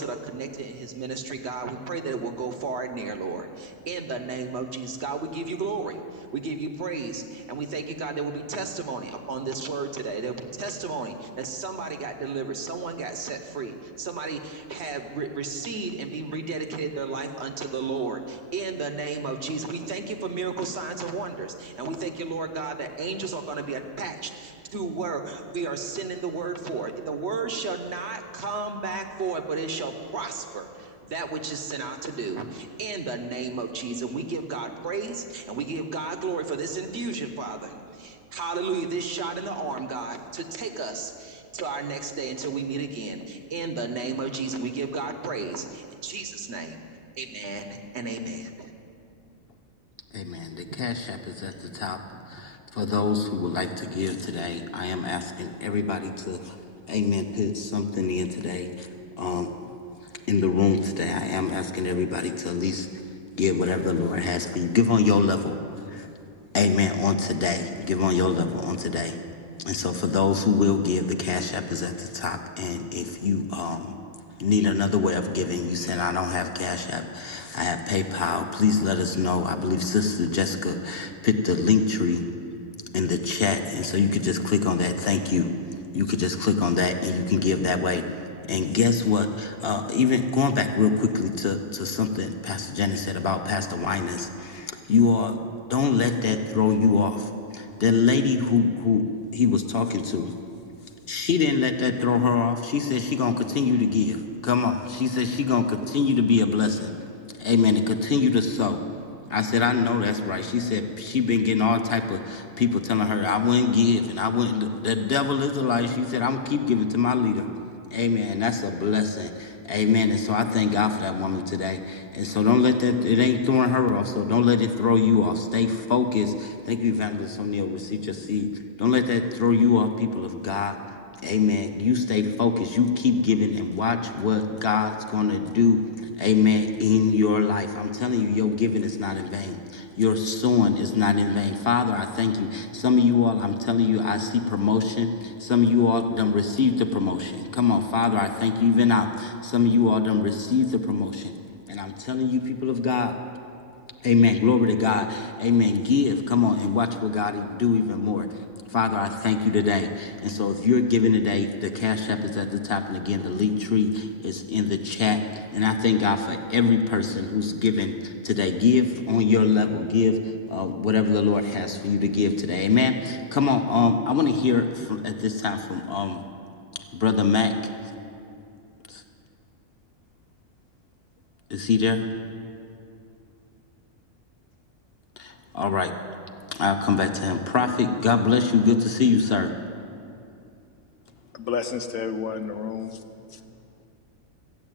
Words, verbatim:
that are connected in his ministry, God. We pray that it will go far and near, Lord. In the name of Jesus, God, we give you glory. We give you praise. And we thank you, God, there will be testimony upon this word today. There will be testimony that somebody got delivered, someone got set free, somebody had re received and be rededicated their life unto the Lord. In the name of Jesus, we thank you for miracle signs and wonders. And we thank you, Lord God, that angels are going to be attached to where we are sending the word forth. The word shall not come back forth, but it shall prosper that which is sent out to do. In the name of Jesus, we give God praise and we give God glory for this infusion, Father. Hallelujah, this shot in the arm, God, to take us to our next day until we meet again. In the name of Jesus, we give God praise. In Jesus' name, amen and amen. Amen. The Cash App is at the top. For those who would like to give today, I am asking everybody to, amen, put something in today. Um, in the room today, I am asking everybody to at least give whatever the Lord has for you. Give on your level, amen, on today. Give on your level on today. And so for those who will give, the Cash App is at the top. And if you um, need another way of giving, you said, I don't have Cash App, I have PayPal, please let us know. I believe Sister Jessica put the link tree in the chat, and so you could just click on that. Thank you. You could just click on that and you can give that way. And guess what? Uh, even going back real quickly to, to something Pastor Jenny said about Pastor Winans, you all don't let that throw you off. The lady who, who he was talking to, she didn't let that throw her off. She said she gonna continue to give. Come on. She said she gonna continue to be a blessing. Amen. And continue to sow. I said, I know that's right. She said she been getting all type of people telling her, I wouldn't give, and I wouldn't. The devil is a lie. She said, I'm going to keep giving to my leader. Amen. That's a blessing. Amen. And so I thank God for that woman today. And so don't let that, it ain't throwing her off, so don't let it throw you off. Stay focused. Thank you, Evangelist O'Neill. Receive your seed. Don't let that throw you off, people of God. Amen. You stay focused. You keep giving and watch what God's going to do. Amen. In your life. I'm telling you, your giving is not in vain. Your sowing is not in vain. Father, I thank you. Some of you all, I'm telling you, I see promotion. Some of you all done received the promotion. Come on, Father, I thank you even now. Some of you all done received the promotion. And I'm telling you, people of God, amen. Glory to God. Amen. Give. Come on and watch what God will do even more. Father, I thank you today. And so if you're giving today, the Cash App is at the top. And again, the link tree is in the chat. And I thank God for every person who's giving today. Give on your level. Give uh, whatever the Lord has for you to give today. Amen. Come on. Um, I want to hear from, at this time from um, Brother Mac. Is he there? All right. I'll come back to him. Prophet, God bless you. Good to see you, sir. Blessings to everyone in the room.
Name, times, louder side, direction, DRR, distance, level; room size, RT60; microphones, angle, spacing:
voice 1, 0.0-46.8 47.2-48.7 50.7-50.8 51.1-51.2 51.8-52.4 53.8-53.9, right 4 dB, 60° right, 6 dB, 1.1 m, -33 dB
voice 2, 50.1-52.0 52.3-56.6 56.9-58.9 59.2-59.5 60.3-62.9 63.4-65.6 65.9-66.1 66.5-69.2 69.6-73.9 74.4-82.3 82.9-85.5 85.9-88.0 88.5-95.4 95.7-99.1 99.3-100.3 101.1-106.9 107.4-108.8 109.3-117.5 117.9-128.5 128.8-130.8 131.2-151.3 151.7-153.2 154.0-158.3 158.7-176.2 176.9-177.7 178.9-179.0 181.5-182.0 185.2-185.9 186.5-189.5, left 5 dB, 55° left, 7 dB, 0.8 m, -23 dB
voice 3, 191.3-193.0 193.3-193.4, left 6 dB, 85° left, 8 dB, 1.2 m, -30 dB
14.5 x 7.8 x 8.8 m, 2.6 s
omnidirectional pair, 1.4 m